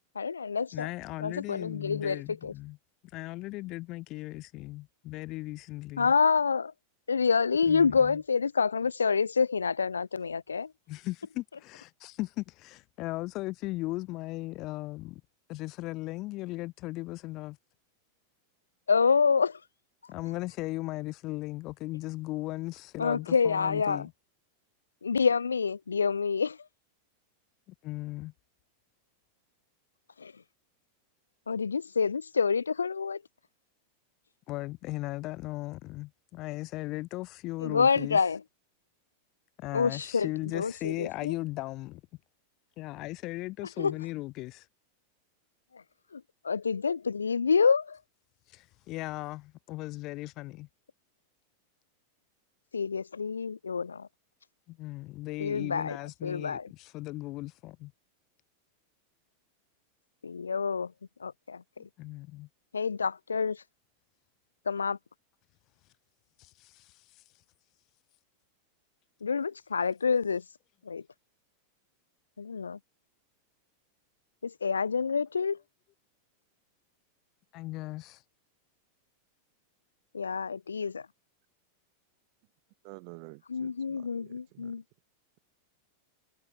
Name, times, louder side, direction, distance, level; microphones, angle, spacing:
voice 1, 0.2-0.9 1.2-2.5 6.0-6.7 7.1-10.7 18.9-19.6 23.0-24.1 25.0-26.6 30.2-30.3 31.5-33.2 37.6-38.4 39.7-41.3 43.8-43.9 45.7-45.8 46.1-48.0 52.7-54.1 55.4-56.0 56.2-56.7 60.2-60.9 61.2-61.6 62.7-63.6 64.7-65.0 69.2-70.4 70.9-71.0 72.4-72.8 74.4-75.6 80.1-81.1 83.5-84.8, left 5 dB, 75° left, 2.3 m, -27 dB
voice 2, 0.7-2.8 3.1-6.1 7.7-8.2 10.9-15.2 15.5-17.6 20.1-24.1 27.8-28.3 34.5-38.2 39.6-42.0 42.8-44.7 48.5-50.7 54.7-57.9 62.0-62.5 66.4-67.2 77.5-78.2, left 19 dB, 40° left, 1.8 m, -37 dB
voice 3, 82.8-84.7, right 40 dB or more, 45° right, 4.9 m, -50 dB
figure-of-eight pair, 90°, 0 cm